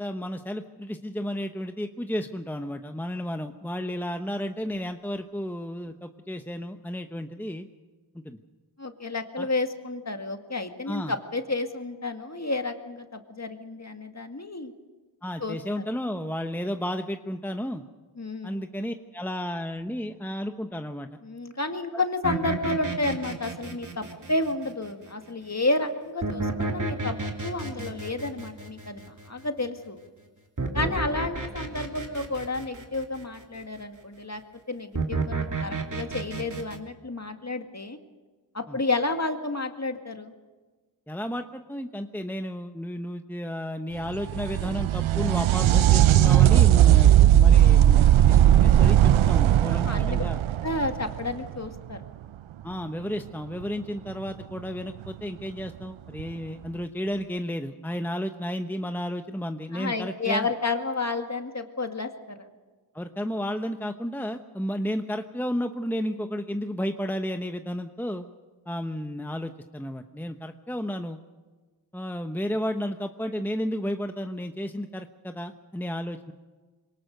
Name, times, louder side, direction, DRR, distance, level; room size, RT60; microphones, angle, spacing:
voice 1, 0.0-7.7 8.1-8.4 9.4-9.5 10.9-11.1 15.2-17.8 18.4-21.1 21.9-22.0 30.8-30.9 38.7-38.8 41.1-50.4 52.6-60.5 62.9-68.2 68.7-71.2 71.9-76.3, equal, 5° left, 6 dB, 1.0 m, -32 dB
voice 2, 8.8-14.7 15.4-15.6 18.2-18.5 21.2-27.2 27.4-30.0 30.7-34.4 34.7-38.0 38.5-40.3 49.8-50.2 50.6-52.1 59.7-62.5, left 2 dB, 35° left, 6 dB, 2.1 m, -31 dB
sound 1, 22.2-25.1 26.2-29.7 30.6-33.2 34.9-36.8, right 3 dB, 40° right, 2.9 m, -32 dB
sound 2, 44.1-51.7 55.1-55.2 56.2-56.3, right 12 dB, 90° right, 0.5 m, -18 dB
22.5 x 19.0 x 6.7 m, 1.3 s
cardioid pair, 40°, 47 cm